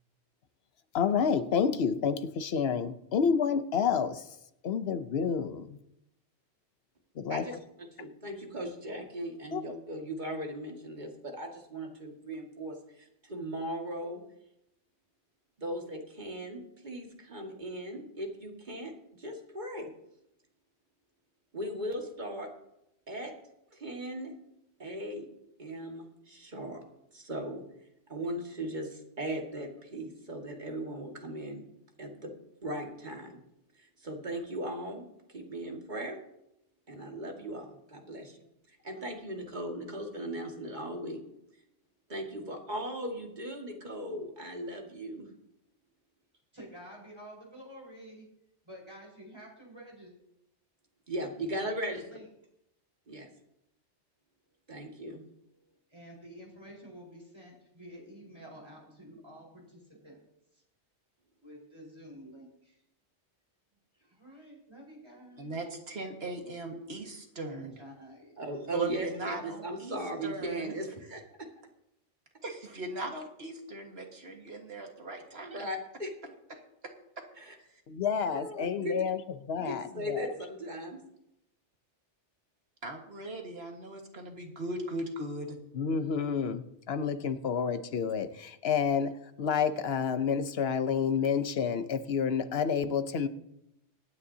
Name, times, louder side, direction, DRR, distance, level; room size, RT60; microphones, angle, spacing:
voice 1, 0.9-4.3 4.6-5.8 7.2-7.4 9.5-9.6 77.9-79.2 79.5-80.2 85.7-93.3, left 6 dB, 60° left, 10 dB, 1.0 m, -29 dB
voice 2, 7.3-14.2 15.6-19.9 21.5-22.5 23.1-23.3 23.7-24.3 24.8-25.3 25.6-26.8 27.1-27.6 28.1-31.6 32.0-32.3 32.6-33.4 33.8-36.2 36.9-38.4 38.8-41.2 42.1-45.3 51.1-52.1 53.1-53.3 54.7-55.2 68.4-71.5 75.4-76.1 77.4-77.5 78.3-79.0 79.6-81.0, right 1 dB, 40° right, 1 dB, 2.1 m, -38 dB
voice 3, 46.5-48.3 48.7-50.1 51.9-52.3 55.6-60.2 60.5-60.6 61.4-62.8 63.9-65.5 67.4-68.5 68.9-69.0, right 1 dB, 20° right, -3 dB, 4.8 m, -50 dB
voice 4, 65.4-67.8 68.7-70.7 71.1-71.2 72.4-75.7 77.7-77.8 82.8-85.6, right 2 dB, 60° right, 3 dB, 1.9 m, -39 dB
24.5 x 9.6 x 2.8 m, 0.82 s
omnidirectional pair, 1.2 m